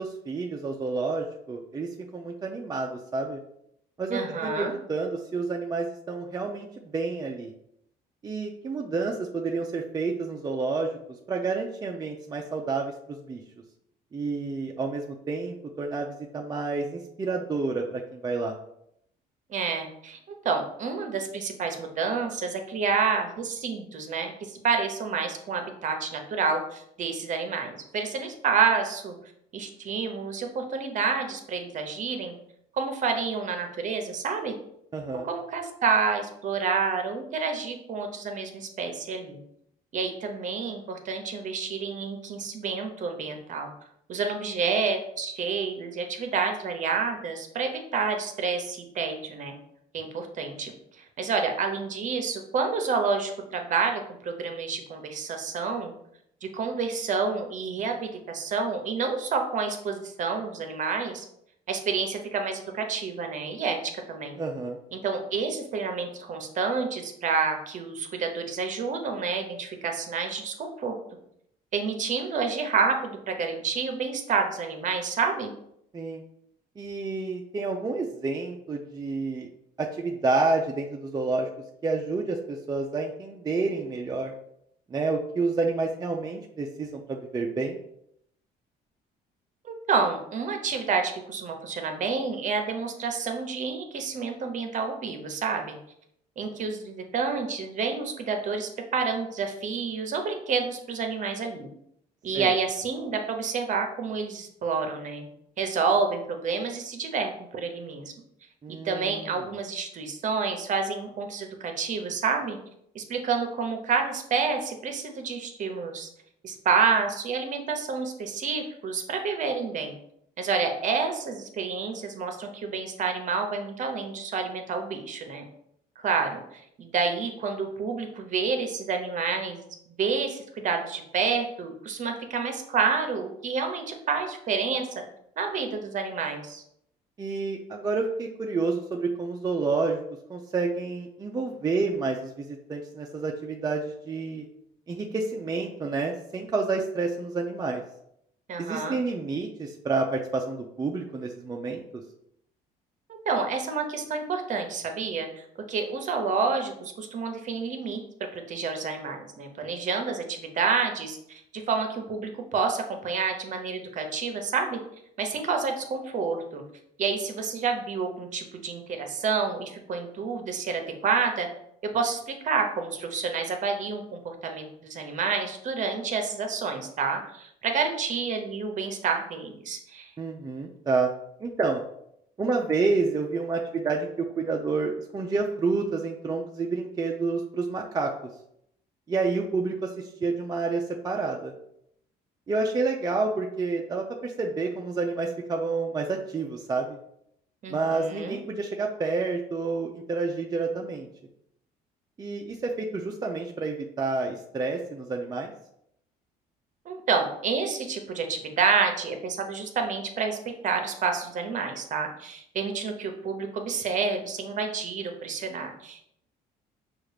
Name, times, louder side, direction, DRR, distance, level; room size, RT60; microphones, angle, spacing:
voice 1, 0.0-3.4 4.0-7.5 8.2-10.9 11.3-13.4 14.1-18.6 34.9-35.3 64.4-64.8 75.9-76.2 76.8-79.5 79.8-81.5 81.8-84.3 84.9-87.8 102.3-102.5 108.6-109.4 137.2-140.0 140.3-144.5 144.9-147.8 148.6-151.8 180.2-181.1 181.4-181.8 182.4-188.1 189.1-191.5 192.5-197.0 197.7-201.1 202.2-205.5, right 3 dB, 25° right, 1 dB, 0.4 m, -29 dB
voice 2, 4.1-4.7 19.5-20.2 20.4-29.1 29.5-32.3 32.7-34.6 35.2-39.4 39.9-43.7 44.1-49.6 49.9-55.9 56.4-61.2 61.7-63.8 64.1-64.4 64.9-71.0 71.7-75.5 89.6-95.8 96.4-101.7 102.2-105.3 105.6-108.1 108.7-112.6 112.9-116.1 116.4-119.9 120.4-125.5 126.0-134.9 135.4-136.6 148.5-149.0 153.3-158.0 158.3-164.8 165.2-166.6 167.0-171.5 171.8-180.1 197.6-198.4 206.8-210.4 210.6-216.0, right 5 dB, 50° right, 4 dB, 0.8 m, -29 dB
5.7 x 2.4 x 3.3 m, 0.74 s
cardioid pair, 110°, 17 cm